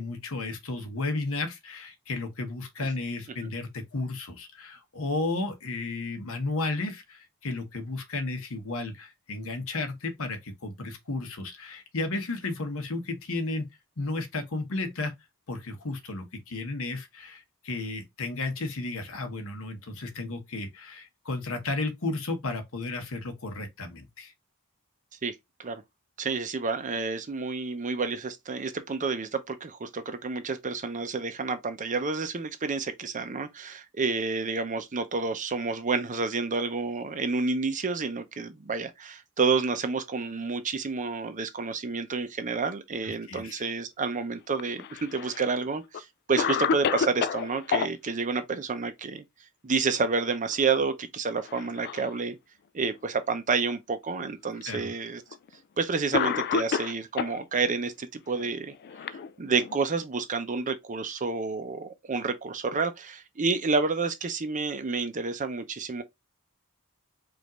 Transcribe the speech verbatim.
mucho estos webinars que lo que buscan es venderte cursos o eh, manuales que lo que buscan es igual engancharte para que compres cursos. Y a veces la información que tienen no está completa porque justo lo que quieren es que te enganches y digas, ah, bueno, no, entonces tengo que contratar el curso para poder hacerlo correctamente. Sí, claro. Sí, sí, sí, va. Es muy, muy valioso este, este punto de vista porque justo creo que muchas personas se dejan apantallar desde una experiencia quizá, ¿no? Eh, digamos, no todos somos buenos haciendo algo en un inicio, sino que, vaya, todos nacemos con muchísimo desconocimiento en general. Eh, entonces, al momento de, de buscar algo, pues justo puede pasar esto, ¿no? Que, que llega una persona que dice saber demasiado, que quizá la forma en la que hable, eh, pues apantalla un poco. Entonces... pues precisamente te hace ir como caer en este tipo de, de cosas buscando un recurso, un recurso real. Y la verdad es que sí me, me interesa muchísimo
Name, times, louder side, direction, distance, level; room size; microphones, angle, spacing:
voice 1, 0.0-13.6 14.0-15.1 15.5-24.3 43.0-43.6 54.7-54.9, left 2 dB, 65° left, 1.1 m, -33 dB
voice 2, 26.2-49.2 49.6-52.4 52.7-55.2 55.8-58.7 59.1-66.0, right 4 dB, 35° right, 0.6 m, -29 dB
Cough, 44.5-45.4 45.9-46.0 46.4-47.9 49.8-50.2 50.5-50.6 51.5-52.2 52.9-53.0 54.1-54.2 55.3-55.5 56.1-57.4 58.3-59.8, left 7 dB, 45° left, 0.3 m, -29 dB
5.1 x 2.6 x 3.0 m
head